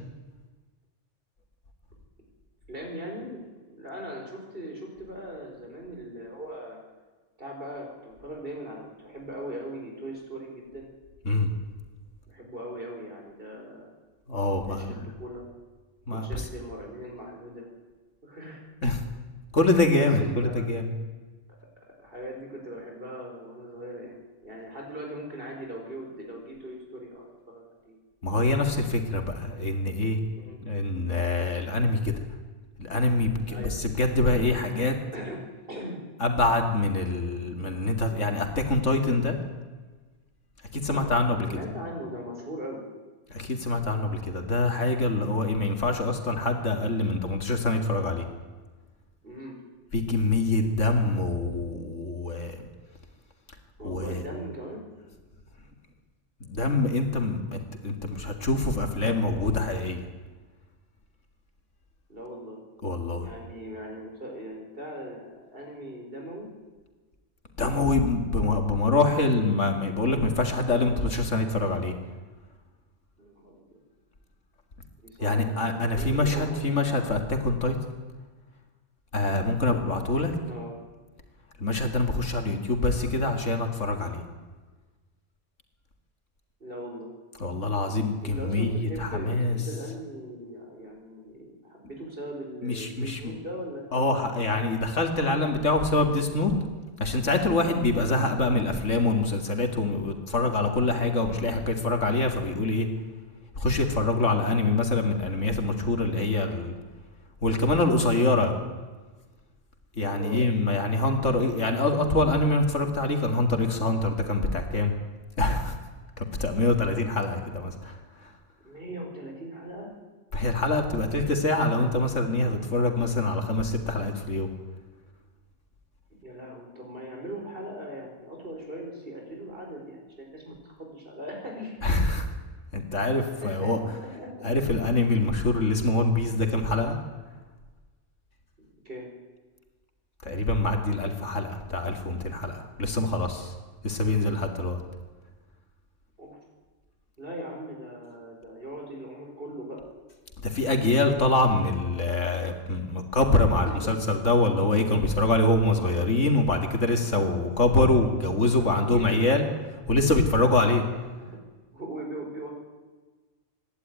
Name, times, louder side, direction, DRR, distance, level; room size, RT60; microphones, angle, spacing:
voice 1, 2.7-6.8 7.4-10.9 12.3-13.9 14.7-15.5 16.1-17.7 18.2-18.6 19.9-20.5 21.5-21.6 22.0-28.0 30.3-30.6 33.5-33.8 35.1-35.4 35.7-36.0 40.9-41.1 41.5-42.9 49.2-49.6 53.8-54.8 62.1-62.6 63.2-66.5 70.3-70.4 70.7-70.9 71.6-71.7 73.2-73.8 75.0-77.1 80.5-80.7 82.9-83.0 86.6-87.1 88.2-94.3 95.3-95.5 97.7-97.9 104.1-104.3 110.1-110.5 118.6-119.9 126.2-131.8 133.4-134.5 138.9-139.1 146.2-146.4 147.2-149.9 158.7-159.2 161.3-161.4 161.7-162.5, right 1 dB, 50° right, 1 dB, 5.2 m, -39 dB
voice 2, 14.3-15.0 16.1-16.4 18.8-19.0 19.5-20.9 28.2-30.2 30.6-32.1 32.8-35.0 36.2-39.4 40.7-41.6 43.3-48.2 49.9-52.6 53.8-54.2 56.4-60.0 62.8-63.3 67.6-71.9 75.2-77.8 79.1-80.3 81.6-84.2 87.4-89.6 92.6-93.2 93.9-96.5 97.0-102.9 103.6-106.7 107.4-108.5 110.0-114.9 115.4-115.8 116.2-118.0 118.2-118.3 120.3-124.5 131.8-132.3 132.7-133.8 134.4-137.0 140.2-143.5 143.8-144.8 150.4-160.8, left 2 dB, 80° left, 5 dB, 2.6 m, -25 dB
25.5 x 11.5 x 9.4 m, 1.3 s
omnidirectional pair, 1.3 m